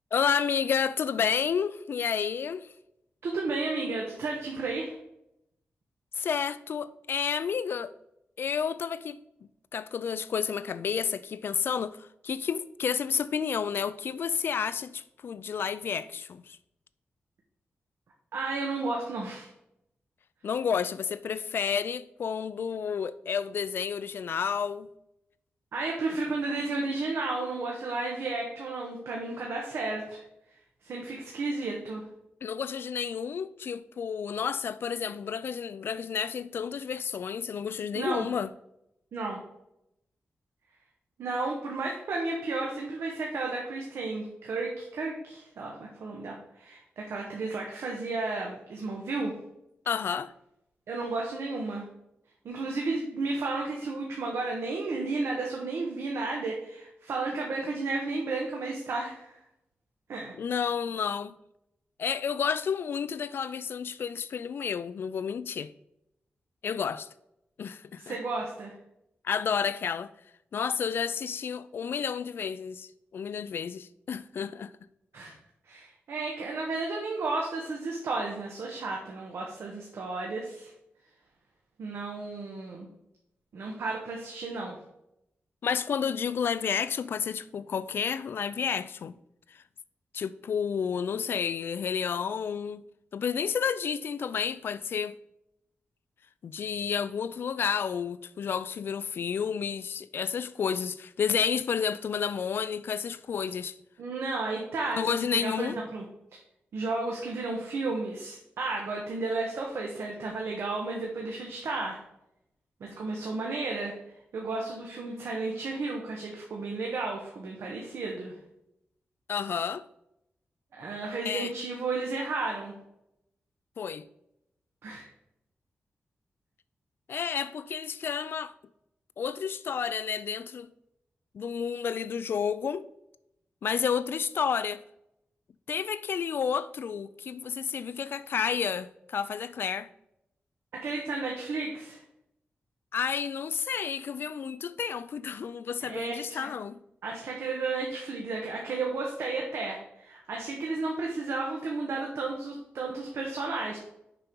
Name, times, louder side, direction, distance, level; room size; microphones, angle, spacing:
voice 1, 0.1-2.7 6.1-7.9 8.4-9.2 9.7-16.6 20.4-24.9 32.4-38.5 49.9-50.3 60.4-61.3 62.0-65.7 66.6-67.1 67.6-68.2 69.2-70.1 70.5-74.7 85.6-89.1 90.1-92.8 93.1-95.2 96.4-103.8 105.0-105.8 119.3-119.8 121.3-121.5 123.8-124.1 127.1-128.5 129.2-130.7 131.3-132.9 133.6-134.8 135.7-139.9 142.9-146.8, left 7 dB, 60° left, 0.3 m, -31 dB
voice 2, 3.2-4.9 18.3-19.5 25.7-30.2 30.8-32.0 37.9-38.3 39.1-39.4 41.2-49.3 50.9-51.9 52.4-59.4 60.1-60.3 68.0-68.7 75.1-75.3 75.6-80.7 81.8-82.9 83.5-84.8 104.0-106.0 106.7-112.0 112.8-113.9 114.3-118.4 120.7-122.7 124.8-125.1 140.8-142.0 145.8-146.5 147.0-153.8, right 3 dB, 90° right, 1.2 m, -33 dB
6.7 x 5.3 x 4.5 m
wide cardioid pair, 170°, 4 cm